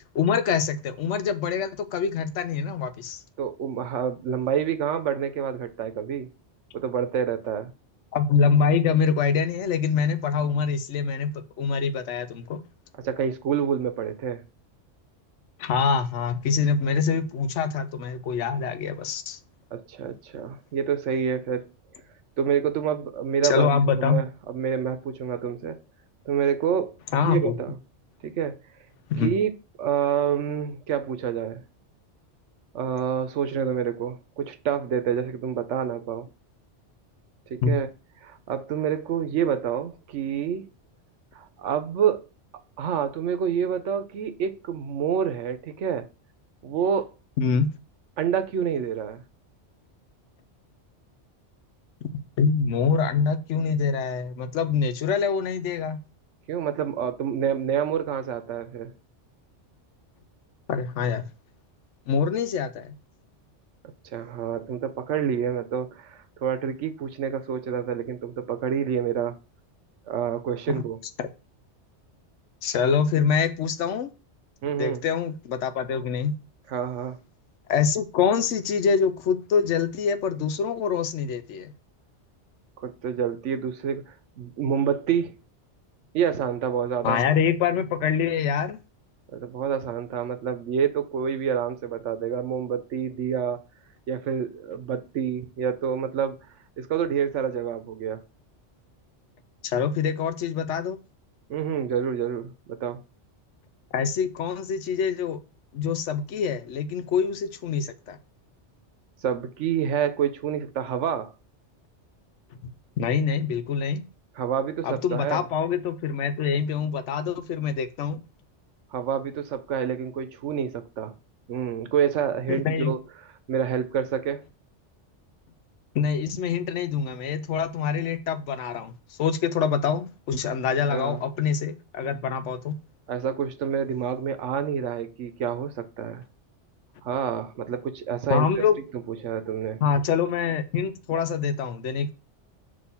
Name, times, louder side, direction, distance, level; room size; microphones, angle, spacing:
voice 1, 0.0-3.2 8.1-12.6 15.6-19.4 23.5-24.2 27.1-27.5 29.1-29.3 37.6-37.8 47.4-47.7 52.0-52.1 52.4-56.0 60.7-61.3 62.1-63.0 70.7-70.8 71.2-71.3 72.6-74.1 74.8-76.4 77.7-81.7 87.0-88.8 99.6-101.0 103.9-105.4 105.7-108.2 113.0-114.0 114.8-118.2 122.5-122.9 125.9-128.9 129.2-132.8 138.3-138.8 139.8-142.1, left 6 dB, 85° left, 1.0 m, -25 dB
voice 2, 3.4-6.3 6.7-7.7 13.0-14.4 19.7-21.6 22.4-25.8 26.3-27.7 28.2-28.6 29.2-29.5 29.8-31.6 32.7-36.3 37.5-37.9 38.2-40.6 41.4-42.3 42.8-46.1 46.6-47.1 48.2-49.2 56.5-58.9 64.1-69.4 70.1-71.0 74.6-75.0 76.7-77.2 82.8-84.0 84.4-85.3 86.1-87.2 89.3-93.6 94.1-96.4 96.8-98.2 101.5-103.0 109.2-111.3 114.4-115.5 118.9-121.1 121.5-123.0 123.5-124.4 130.9-131.2 133.1-136.2 137.0-138.5 139.1-139.8, right 8 dB, 85° right, 1.0 m, -27 dB
6.2 x 2.8 x 5.6 m
omnidirectional pair, 1.2 m